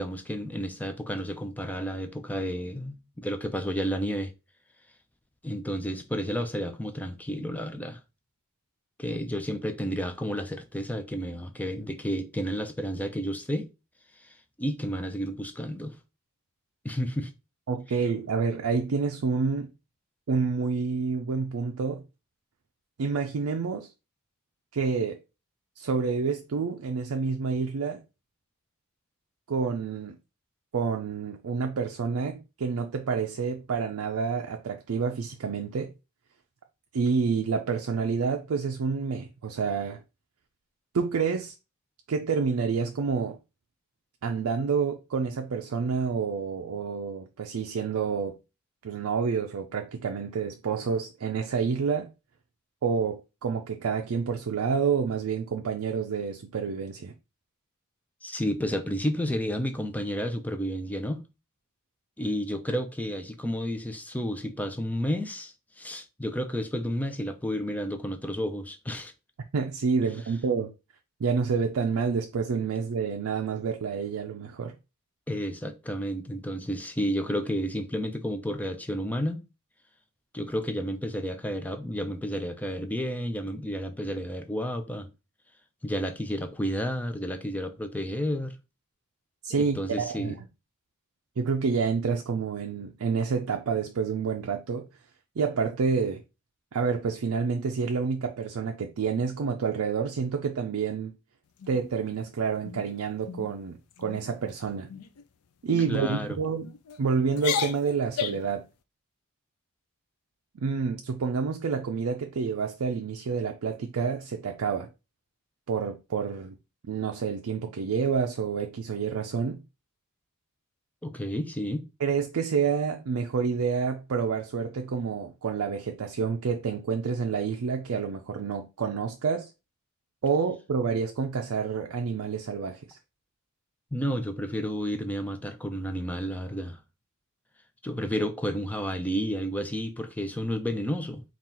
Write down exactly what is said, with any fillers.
digamos que en, en esta época no se compara a la época de, de lo que pasó allá en la nieve. Entonces, por ese lado estaría como tranquilo, la verdad. Que yo siempre tendría como la certeza de que me va, que, de que tienen la esperanza de que yo esté y que me van a seguir buscando. Ok, a ver, ahí tienes un, un muy buen punto. Imaginemos que sobrevives tú en esa misma isla con, con una persona que no te parece para nada atractiva físicamente y la personalidad pues es un me, o sea, ¿tú crees que terminarías como andando con esa persona o, o, pues sí, siendo pues novios o prácticamente esposos en esa isla? ¿O como que cada quien por su lado o más bien compañeros de supervivencia? Sí, pues al principio sería mi compañera de supervivencia, ¿no? Y yo creo que así como dices tú, si pasa un mes, yo creo que después de un mes sí la puedo ir mirando con otros ojos. Sí, de pronto ya no se ve tan mal después de un mes de nada más verla a ella a lo mejor. Exactamente, entonces sí, yo creo que simplemente como por reacción humana, yo creo que ya me empezaría a caer, a- ya me empezaría a caer bien, ya, me, ya la empezaría a ver guapa, ya la quisiera cuidar, ya la quisiera proteger, Sí, entonces sí, yo creo que ya entras como en, en esa etapa después de un buen rato. Y aparte, a ver, pues finalmente si es la única persona que tienes como a tu alrededor, siento que también te terminas, claro, encariñando con, con esa persona. Y claro, volviendo, volviendo al tema de la soledad, mm, supongamos que la comida que te llevaste al inicio de la plática se te acaba por, por, no sé, el tiempo que llevas o X o Y razón. ok, sí. ¿Crees que sea mejor idea probar suerte como con la vegetación que te encuentres en la isla que a lo mejor no conozcas? ¿O probarías con cazar animales salvajes? No, yo prefiero irme a matar con un animal, la verdad. Yo prefiero coger un jabalí, algo así, porque eso no es venenoso.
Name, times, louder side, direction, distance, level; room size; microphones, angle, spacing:
voice 1, 0.0-4.3 5.4-8.0 9.0-13.7 14.2-16.0 16.8-17.3 58.2-61.2 62.2-69.1 75.3-79.5 80.3-85.1 85.8-88.6 89.5-90.4 105.9-106.4 121.0-121.9 133.9-136.8 137.8-141.2, equal, 5° left, 0.5 m, -31 dB
voice 2, 17.7-19.7 20.3-22.0 23.0-23.9 24.7-25.2 25.8-28.0 29.5-30.1 30.7-35.9 36.9-40.0 40.9-41.5 42.1-43.4 44.2-48.3 48.8-52.1 52.8-57.1 69.5-70.7 71.2-74.7 89.4-90.3 91.4-94.9 95.4-96.2 96.7-101.1 101.7-104.9 105.6-106.7 107.0-108.7 110.5-114.9 115.7-116.5 116.9-119.6 122.0-129.5 130.2-133.0, right 5 dB, 70° right, 0.4 m, -28 dB
sound 1, 101.6-102.2 102.6-102.9 103.3-103.5 103.9-104.3 104.9-105.2 105.7-105.9 106.6-107.0 107.3-108.5, left 7 dB, 85° left, 0.4 m, -34 dB
4.3 x 2.4 x 3.8 m
head